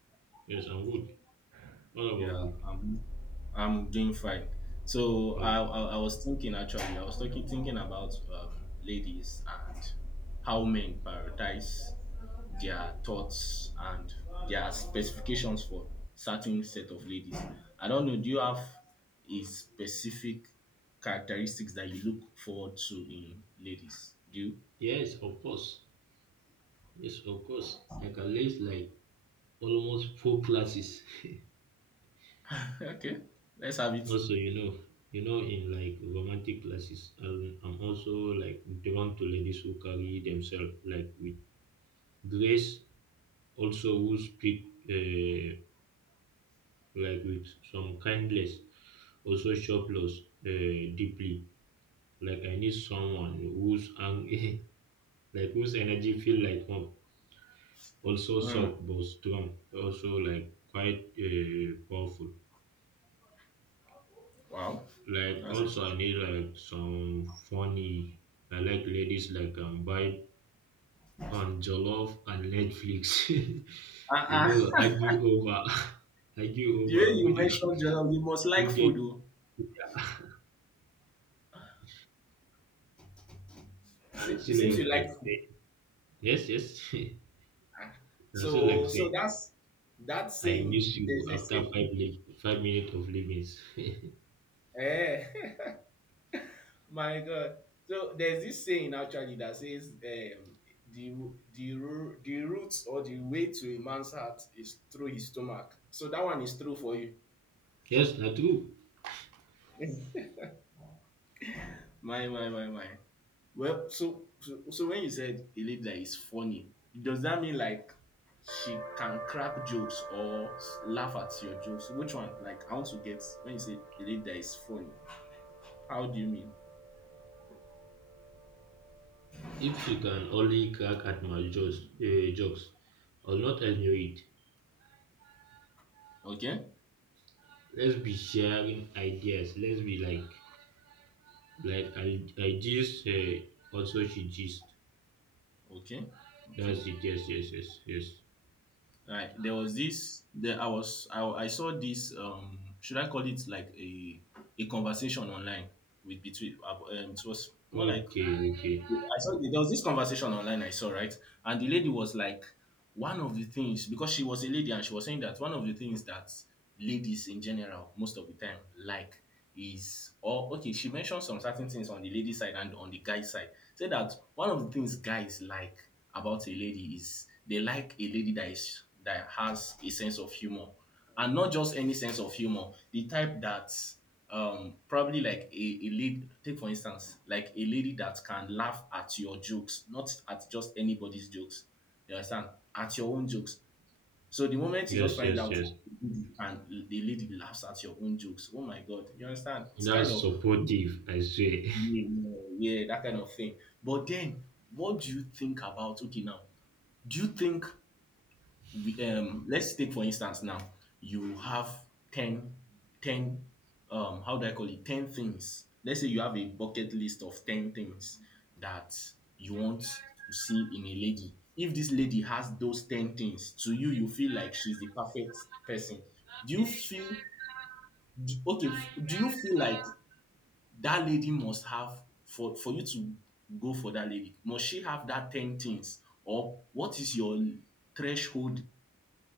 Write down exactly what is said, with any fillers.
Yes, I'm good. What about Yeah, you? I'm I'm doing fine. So I, Okay. I I was thinking actually, I was talking thinking about um, ladies and how men prioritize their thoughts and their specifications for certain set of ladies. I don't know. Do you have a specific characteristics that you look forward to in ladies? Do you? Yes, of course. Yes, of course. I can list like almost four classes. Okay, let's have it. Also, you know, you know, in like romantic classes, um, I'm also like drawn to ladies who carry themselves like with grace. Also, who speak uh, like with some kindness. Also, show plus uh, deeply. Like I need someone whose ang- like whose energy feel like home. Also Mm, soft but strong. Also like quite uh, powerful. wow, Like that's also I interesting. need like some funny. I like ladies like um vibe on Jollof and Netflix. you Uh-uh. know, argue over argue The way over you who they mentioned Jollof, you must like who food, they oh. and See, still since you like like food. say yes yes. Ah. and so like So so say that's that I saying. miss you There's a after saying. five li- five minutes of livings. Eh, my God. So there's this saying actually that says um, the the ru- the roots or the way to a man's heart is through his stomach. So that one is true for you. yes, not true. My my my my. Well, so so, so when you said a lady that is funny, does that mean like she can crack jokes or s- laugh at your jokes? Which one? Like I want to get when you say a lady that is funny. How do you mean? If she can only crack at my jokes, uh, jokes, I'll not enjoy it. Okay. Let's be sharing ideas. Let's be like, like I, I just uh, also she just. Okay. Okay. That's it. Yes, yes, yes, yes. Right. There was this. There I was. I, I saw this. Um. Should I call it like a a conversation online with between? Uh, um, it was more like Okay, okay. I saw there was this conversation online I saw, right? And the lady was like, one of the things, because she was a lady and she was saying that one of the things that ladies in general most of the time like is, or okay, she mentioned some certain things on the lady side and on the guy side. Say that one of the things guys like about a lady is they like a lady that is that has a sense of humor, and not just any sense of humor, the type that um probably like a, a lady, take for instance like a lady that can laugh at your jokes, not at just anybody's jokes, you understand, at your own jokes. So the moment you just Yes, find yes, out yes. and the lady laughs at your own jokes, oh my god, you understand, it's kind That's of supportive, I say. yeah, yeah, that kind of thing. But then what do you think about, okay, now do you think we, um let's take for instance now you have ten, ten, um how do I call it, ten things. Let's say you have a bucket list of ten things that you want to see in a lady. If this lady has those ten things, to you you feel like she's the perfect person. Do you feel do, okay f- do you feel like that lady must have, for for you to go for that lady, must she have that ten things, or what is your threshold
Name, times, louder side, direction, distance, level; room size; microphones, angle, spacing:
voice 1, 0.5-1.1 1.5-2.6 5.4-5.5 24.8-25.8 27.0-28.9 29.6-31.4 34.1-34.8 35.1-41.4 42.2-42.8 43.6-45.6 46.9-48.6 49.2-51.5 52.2-54.6 55.3-56.9 58.0-62.3 65.1-68.1 68.5-70.2 71.3-76.0 76.4-77.5 78.6-78.9 79.8-80.4 81.9-82.0 84.2-85.4 86.2-87.2 88.3-89.1 90.4-92.2 92.4-94.1 107.9-108.7 109.0-109.3 129.6-132.7 133.2-134.2 136.0-136.2 137.7-140.6 141.5-144.6 146.5-148.1 149.6-149.7 157.7-159.1 194.9-195.7 199.8-201.9 208.7-208.8 219.9-220.5 224.3-224.7 226.3-226.4 227.1-227.8 228.7-229.3 229.6-229.9, right 7 dB, 85° right, 0.3 m, -32 dB
voice 2, 2.2-3.0 3.5-4.5 4.9-9.9 10.4-15.9 16.2-18.8 19.3-20.4 21.0-24.6 27.6-28.1 32.4-33.3 33.6-34.1 57.8-57.9 58.4-58.7 63.9-65.1 65.4-65.7 71.2-71.4 74.1-75.2 76.9-79.2 81.5-81.7 83.0-83.7 84.1-85.3 87.7-88.0 88.4-89.4 90.0-91.7 94.7-95.8 96.3-97.6 97.9-100.6 100.9-105.7 105.9-107.1 109.7-111.0 111.4-113.0 113.5-117.9 118.4-125.3 125.6-126.5 129.3-130.1 136.2-136.7 145.7-146.2 146.5-146.8 149.1-155.7 156.0-158.0 158.9-162.5 163.0-166.4 166.8-169.1 169.6-175.9 176.1-180.7 181.2-183.9 184.3-191.6 192.1-193.6 194.3-195.6 196.0-200.2 200.6-200.7 201.7-204.5 204.7-206.4 207.0-207.7 208.7-210.7 211.0-211.8 212.1-212.6 213.0-213.5 213.9-218.3 218.6-219.1 219.4-220.0 220.3-221.3 221.6-226.0 226.4-227.2 228.2-229.9 230.7-232.0 232.3-233.2 233.5-236.0 236.3-237.6 238.0-238.6, left 1 dB, 5° left, 0.4 m, -35 dB
sound 1, 2.3-16.0, left 1 dB, 80° left, 0.7 m, -39 dB
sound 2, 118.5-129.8, right 3 dB, 60° right, 0.8 m, -46 dB
3.3 x 2.2 x 2.3 m
head